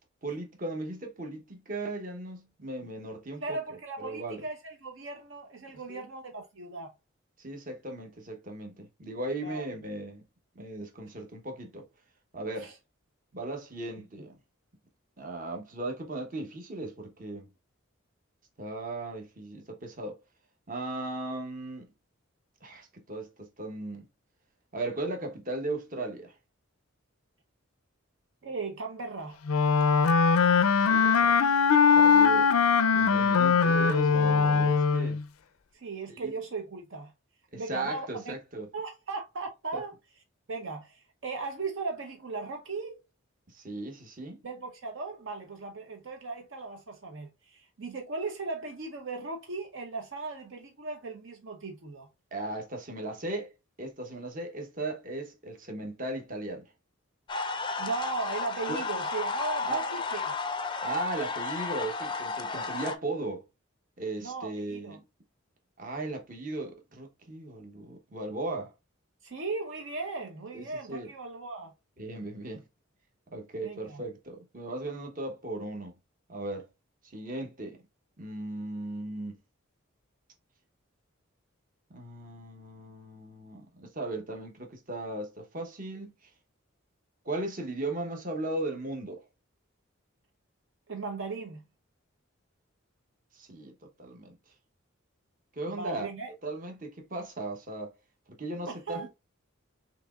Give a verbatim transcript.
Política, cuando me dijiste política ya nos, me, me norteé un claro, poco. Claro, porque la política vale. es el gobierno, es el gobierno de la ciudad. Sí, exactamente, exactamente. Digo, ahí claro. me, me, me desconcerté un poquito. A ver, va la siguiente. Ah, pues va a haber que ponerte difíciles porque está difícil, está pesado. Um, es que todas estas tan... A ver, ¿cuál es la capital de Australia? Eh, Canberra. Sí, es que yo soy culta. Exacto, Venga, exacto. Venga, eh, ¿has visto la película Rocky? Sí, sí, sí. ¿Del boxeador? Vale, pues la, entonces la, esta la vas a saber. Dice, ¿cuál es el apellido de Rocky en la saga de películas del mismo título? Ah, esta sí me la sé, esta sí me la sé, esta es el Cemental Italiano. No, el apellido, sí. Ah, no, sí, sí. Ah, el apellido, es el que sería apodo. Este. No, apellido. Ah, el apellido, Rocky Balboa. Sí, muy bien, muy sí, bien, sí, Rocky sí. Balboa. Bien, bien, bien. Ok, Venga. Perfecto. Me vas ganando toda por uno. A ver, siguiente. Mm. Uh, esta, a ver, también creo que está, está fácil. ¿Cuál es el idioma más hablado del mundo? El mandarín. Sí, totalmente. ¿Qué onda? Vale, totalmente, ¿qué pasa? O sea, ¿por qué yo no sé tan?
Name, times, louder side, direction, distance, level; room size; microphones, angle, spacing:
voice 1, 0.2-3.6 4.0-4.4 5.7-6.1 7.4-10.2 10.5-11.8 12.3-12.7 13.3-14.4 15.2-17.5 18.6-20.2 20.7-21.9 22.6-24.1 24.7-26.3 30.9-31.6 31.9-32.5 32.9-35.2 36.2-36.3 37.5-38.7 39.7-39.8 43.5-44.4 52.3-53.5 53.8-56.7 58.7-58.8 59.6-59.8 60.8-63.4 64.0-65.0 65.8-68.7 70.5-71.1 72.0-72.7 73.3-75.9 76.3-76.7 77.0-77.8 78.2-79.4 81.9-86.3 87.2-89.2 93.3-94.4 95.5-96.1 96.4-97.9 98.3-99.1, right 2 dB, 40° right, 1.0 m, -37 dB
voice 2, 3.4-6.9 9.4-9.7 12.6-12.7 28.4-29.4 35.7-37.1 37.5-38.3 38.7-39.9 40.5-43.0 44.4-52.1 57.8-60.3 64.2-65.0 69.2-71.7 73.6-74.0 90.9-91.6 95.7-96.3 98.7-99.1, right 3 dB, 65° right, 0.7 m, -37 dB
Wind instrument woodwind instrument, 29.5-35.2, left 5 dB, 90° left, 0.4 m, -21 dB
sound 1, 57.3-63.0, left 4 dB, 20° left, 0.4 m, -33 dB
5.9 x 3.0 x 2.3 m
head